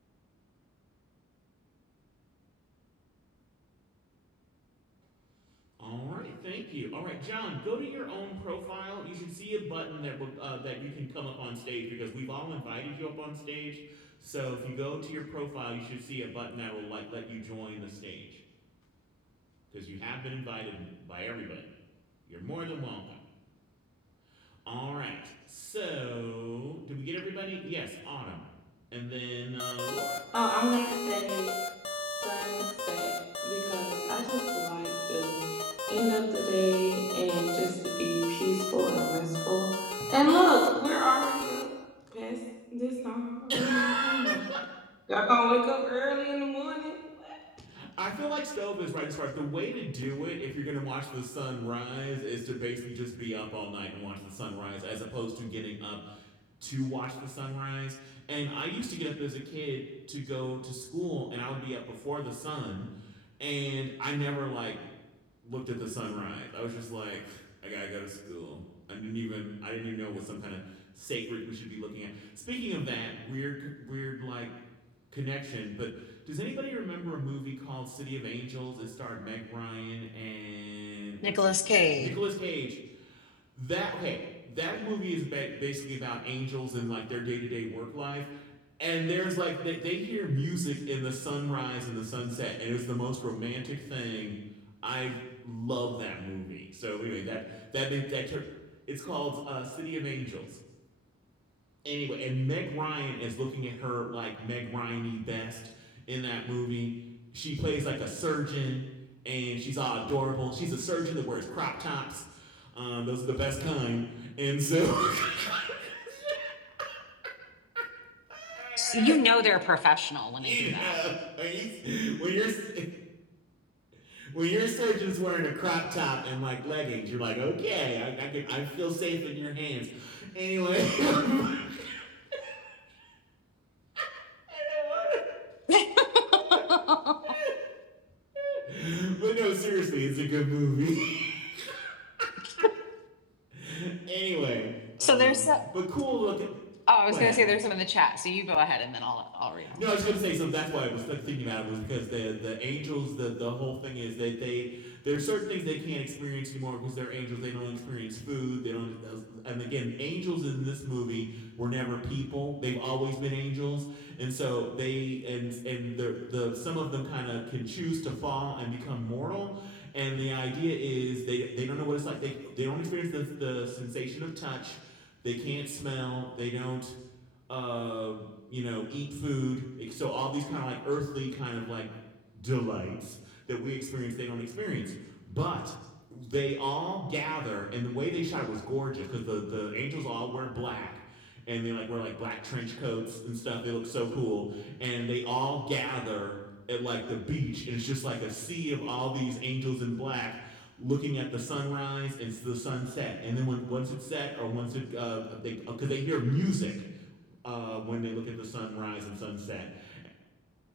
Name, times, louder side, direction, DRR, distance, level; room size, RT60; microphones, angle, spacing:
voice 1, 5.8-18.4 19.7-21.6 22.3-23.0 24.4-25.2 25.5-28.4 28.9-30.2 43.5-44.7 47.6-56.3 56.6-64.8 65.4-68.6 68.9-74.5 75.1-84.2 84.5-88.5 88.8-94.3 94.8-98.4 98.9-100.6 101.8-106.9 107.3-108.8 109.2-116.5 116.8-117.0 117.2-117.3 117.7-117.9 118.3-119.2 120.4-121.1 121.4-122.5 124.1-132.1 132.3-133.2 133.9-134.2 134.5-135.2 136.3-136.6 137.2-137.5 138.3-142.3 142.6-142.7 143.5-145.4 145.7-146.5 147.1-147.4 149.6-176.9 177.5-181.9 182.3-185.7 186.1-196.4 196.7-207.1 207.4-210.1, right 1 dB, 25° right, 0 dB, 4.8 m, -34 dB
sound 1, 29.6-41.6, left 3 dB, 25° left, 1.6 m, -35 dB
voice 2, 30.3-31.5 32.2-33.2 33.4-35.4 35.9-41.7 42.1-42.4 42.7-44.4 45.1-47.4, equal, ahead, -2 dB, 5.0 m, -29 dB
voice 3, 81.2-82.2 118.8-120.9 135.7-136.2 136.5-137.1 145.0-145.6 146.9-149.7, left 4 dB, 60° left, 13 dB, 1.1 m, -24 dB
28.0 x 27.5 x 6.2 m, 0.99 s
head